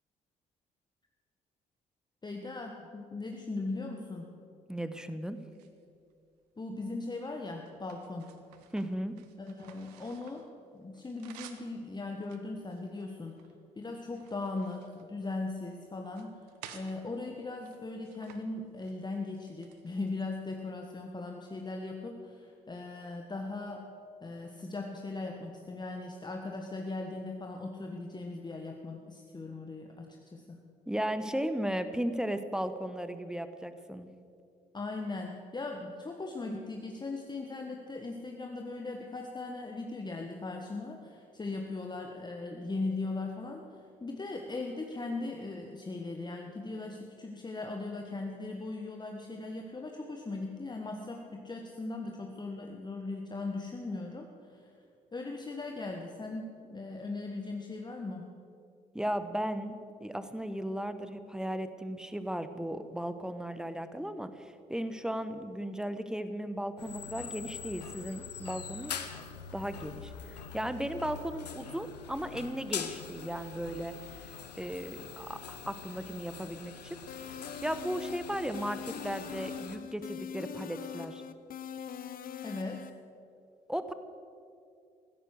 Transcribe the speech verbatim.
Beyda, ne düşündüm biliyor musun? Ne düşündün? Bu bizim şey var ya, balkon. Hı hı. Ee, onu şimdi bizimki, yani gördün sen biliyorsun. Biraz çok dağınık, düzensiz falan. Ee, orayı biraz böyle kendim elden geçirip biraz dekorasyon falan bir şeyler yapıp e, daha e, sıcak bir şeyler yapmak istiyorum. Yani işte arkadaşlar geldiğinde falan oturabileceğimiz bir yer yapmak istiyorum orayı açıkçası. Yani şey mi? Pinterest balkonları gibi yapacaksın. Aynen. Ya çok hoşuma gitti. Geçen işte internette, Instagram'da böyle birkaç tane video geldi karşıma. Şey yapıyorlar, e, yeniliyorlar falan. Bir de evde kendi e, şeyleri, yani gidiyorlar işte küçük bir şeyler alıyorlar, kendileri boyuyorlar, bir şeyler yapıyorlar. Çok hoşuma gitti. Yani masraf bütçe açısından da çok zorla, zorlayacağını düşünmüyorum. Öyle bir şeyler geldi. Sen e, önerebileceğin bir şey var mı? Ya ben e, aslında yıllardır hep hayal ettiğim bir şey var bu balkonlarla alakalı ama benim şu an günceldeki evimin balkonu o kadar geniş değil. Sizin balkonunuz daha geniş. Yani benim balkonum uzun ama enine geniş değil yani böyle e, a- aklımdakini yapabilmek için. Ya bu şey var ya marketlerde yük getirdikleri paletler. Evet. O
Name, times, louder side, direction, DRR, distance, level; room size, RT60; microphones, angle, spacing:
voice 1, 2.2-4.3 6.6-8.3 9.4-10.5 10.7-13.4 13.7-16.5 16.7-23.9 24.2-30.6 34.7-54.7 55.1-58.3 82.4-82.9, left 3 dB, 20° left, 2 dB, 1.4 m, -39 dB
voice 2, 4.7-5.4 8.7-9.2 30.9-34.1 58.9-69.0 69.5-74.3 74.6-77.0 77.2-81.2 83.7-83.9, equal, 5° right, 11 dB, 1.1 m, -36 dB
sound 1, 5.4-6.4 7.0-10.5 10.8-11.7 12.2-13.5 13.9-15.6 16.0-16.9 17.6-18.4 18.7-18.9 19.3-20.3, right 10 dB, 70° right, 1.0 m, -54 dB
sound 2, 66.8-79.8, left 7 dB, 85° left, 0.7 m, -44 dB
sound 3, 77.1-82.9, left 7 dB, 45° left, 0.8 m, -42 dB
16.0 x 13.0 x 6.6 m, 2.5 s
figure-of-eight pair, 45°, 21 cm